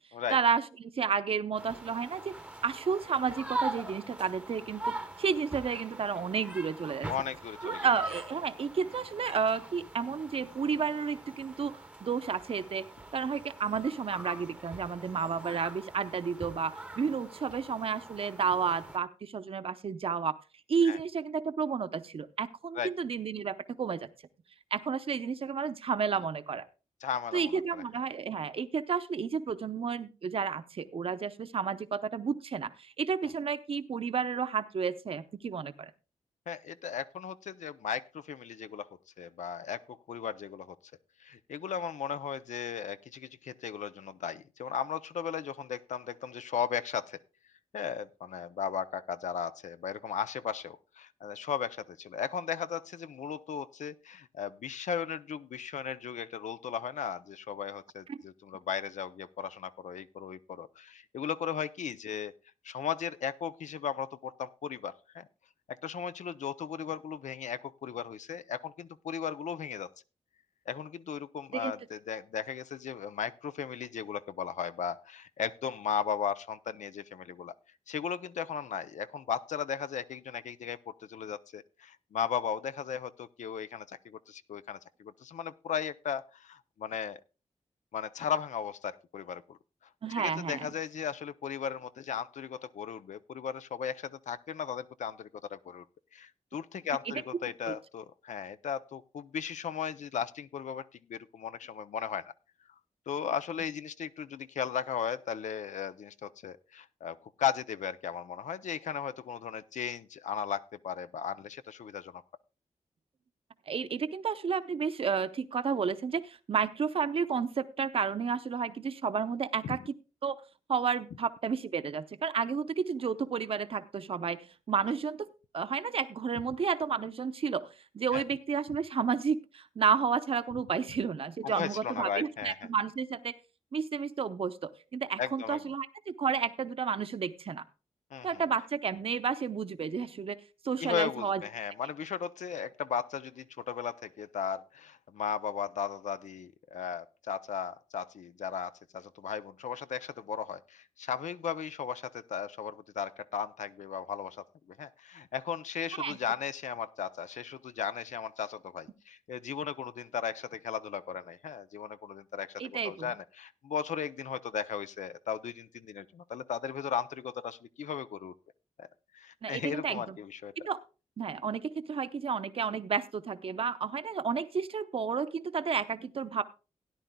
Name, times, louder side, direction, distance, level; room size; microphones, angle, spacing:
voice 1, 0.3-2.3 2.6-7.1 7.6-12.9 13.1-20.3 20.7-24.1 24.7-26.6 27.3-35.9 58.1-58.2 71.5-71.7 90.0-90.7 97.1-97.2 97.7-97.8 113.7-119.8 120.2-120.4 120.7-125.3 125.5-127.7 127.9-133.3 133.7-137.6 138.2-140.4 140.6-141.4 156.0-156.2 162.6-163.1 169.4-170.2 170.6-170.8 171.2-176.6, right 6 dB, 50° right, 0.7 m, -31 dB
sound 1, 1.6-19.0, right 2 dB, 10° right, 0.8 m, -42 dB
voice 2, 7.1-7.9 20.8-21.0 22.7-22.9 27.0-27.8 36.5-38.9 39.2-40.8 41.2-47.2 47.7-62.3 62.6-65.3 65.7-69.9 70.7-77.5 77.9-87.2 87.9-89.6 90.1-95.8 96.1-102.2 103.1-112.2 119.6-119.8 128.1-128.2 131.4-132.5 135.2-135.6 138.1-138.3 140.8-168.3 168.8-168.9 169.1-170.5, left 8 dB, 85° left, 0.5 m, -36 dB
17.0 x 10.5 x 2.2 m
wide cardioid pair, 160°, 12 cm